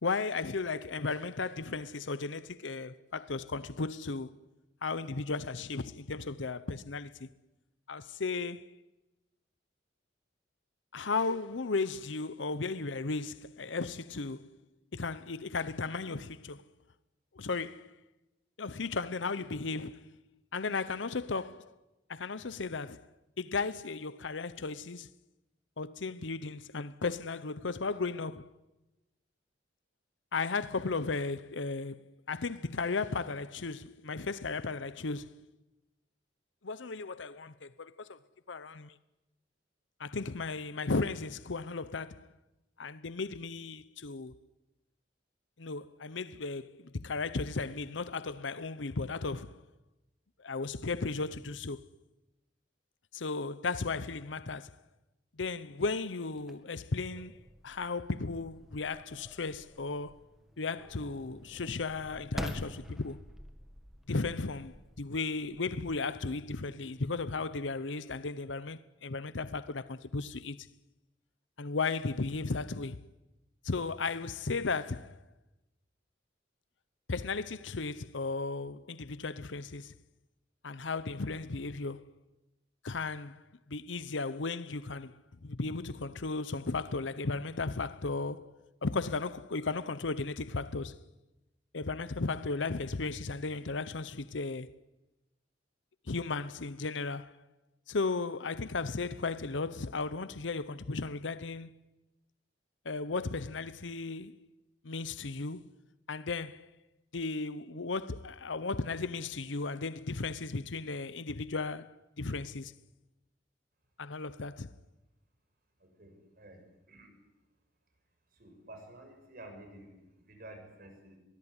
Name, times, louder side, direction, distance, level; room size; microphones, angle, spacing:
voice 1, 0.0-4.3 4.8-7.3 7.9-8.7 10.9-14.5 14.9-16.6 17.3-17.9 18.6-20.1 20.5-21.7 22.1-23.1 23.4-25.1 25.8-28.5 30.3-32.0 32.3-35.5 36.6-38.2 38.5-38.9 40.0-42.3 42.8-44.3 45.6-49.6 50.4-51.8 53.1-54.7 55.4-57.3 57.6-60.2 60.6-63.2 64.1-70.7 71.6-73.1 73.6-75.2 77.1-79.9 80.6-82.1 82.8-83.4 83.7-88.5 88.8-91.0 91.7-94.7 96.1-97.4 97.9-101.7 102.8-104.4 104.8-105.7 106.1-106.7 107.1-112.7 114.0-114.7, left 4 dB, 80° left, 0.8 m, -35 dB
sound 1, 56.3-67.3, equal, ahead, 2.1 m, -48 dB
voice 2, 115.8-116.6 116.9-117.2 118.3-121.2, right 1 dB, 50° right, 6.8 m, -51 dB
23.5 x 21.0 x 9.8 m
head